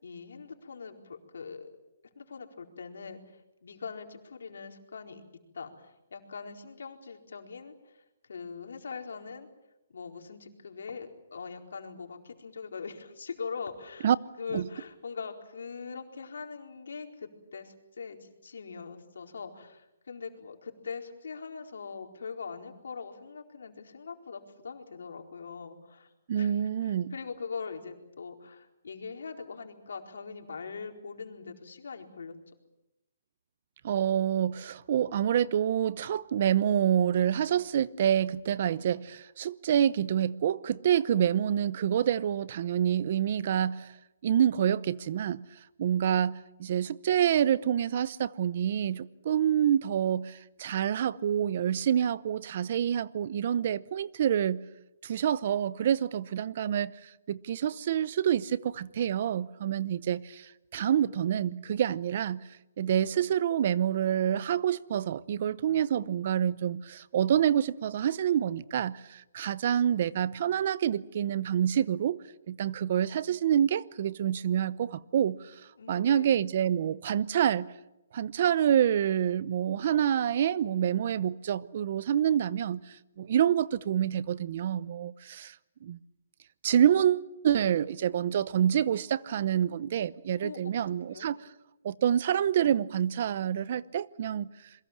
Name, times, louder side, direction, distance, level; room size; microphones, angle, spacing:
voice 1, 0.0-1.7 2.1-5.2 5.5-9.5 9.9-14.1 14.4-26.1 26.4-32.4 75.8-76.5 90.4-91.4, left 5 dB, 80° left, 4.2 m, -42 dB
voice 2, 26.3-27.1 33.8-43.9 44.2-45.4 45.8-54.6 55.0-56.9 57.3-62.5 62.8-72.2 72.5-75.5 75.9-77.7 78.1-85.5 85.8-86.0 86.6-91.4 91.8-94.5, right 9 dB, 45° right, 0.8 m, -27 dB
28.0 x 22.5 x 7.4 m
hypercardioid pair, 165°, 0 cm